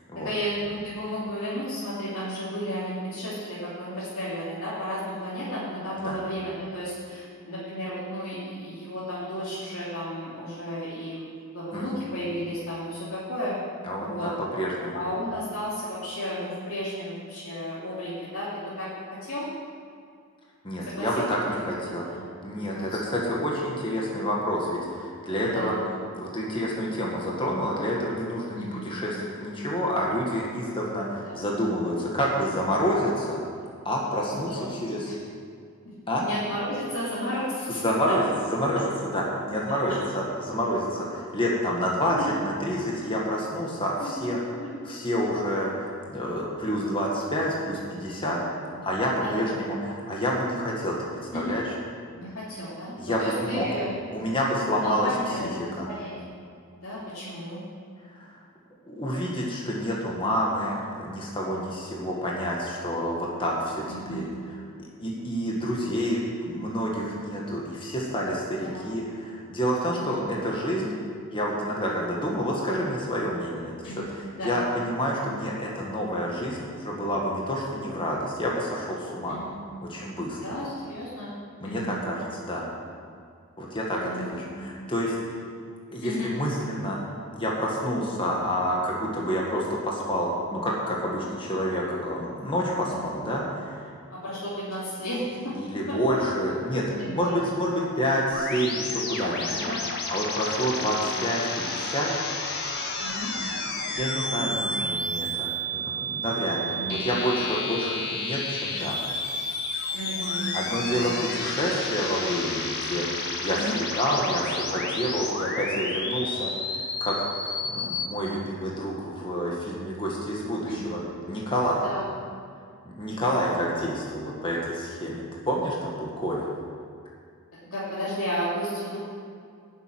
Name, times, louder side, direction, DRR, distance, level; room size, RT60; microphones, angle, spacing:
voice 1, 0.2-13.5 14.0-14.3 14.9-18.9 19.2-19.5 20.8-21.6 22.0-22.2 22.5-23.2 25.4-25.8 28.5-28.9 31.2-31.4 34.3-34.7 35.0-35.1 35.8-35.9 36.2-37.8 38.1-38.2 42.1-42.3 44.0-44.1 44.6-44.7 49.1-49.4 51.3-51.5 52.1-54.0 54.7-55.6 55.9-56.3 56.8-57.6 63.9-64.3 68.6-68.8 69.9-70.2 73.8-74.6 79.3-79.5 80.4-81.3 81.6-82.0 83.9-84.5 86.0-86.3 92.9-93.3 94.1-95.5 95.9-96.0 96.9-97.7 99.5-99.8 100.8-100.9 103.0-103.3 106.7-107.0 109.9-111.3 113.5-113.7 120.7-120.8 121.8-122.0 123.1-123.5 127.5-129.0, equal, 70° left, -11 dB, 3.2 m, -33 dB
voice 2, 13.8-15.0 20.6-22.1 22.4-25.7 26.2-33.4 33.8-35.1 36.1-36.2 37.8-38.2 38.5-38.8 39.1-44.4 44.8-48.4 48.8-51.0 51.3-51.6 53.0-53.7 54.1-55.5 55.8-55.9 58.1-58.3 58.9-64.6 65.0-66.2 66.4-70.9 71.3-79.4 79.8-80.6 81.6-82.7 83.6-85.1 85.9-87.0 87.3-93.9 95.6-96.8 97.1-99.7 100.1-102.1 103.9-109.0 110.5-117.2 117.7-121.0 121.3-121.8 122.8-126.5, equal, 25° left, -3 dB, 1.7 m, -28 dB
sound 1, 98.3-118.1, left 2 dB, 45° left, 1.6 m, -31 dB
11.0 x 7.5 x 8.9 m, 2.2 s
head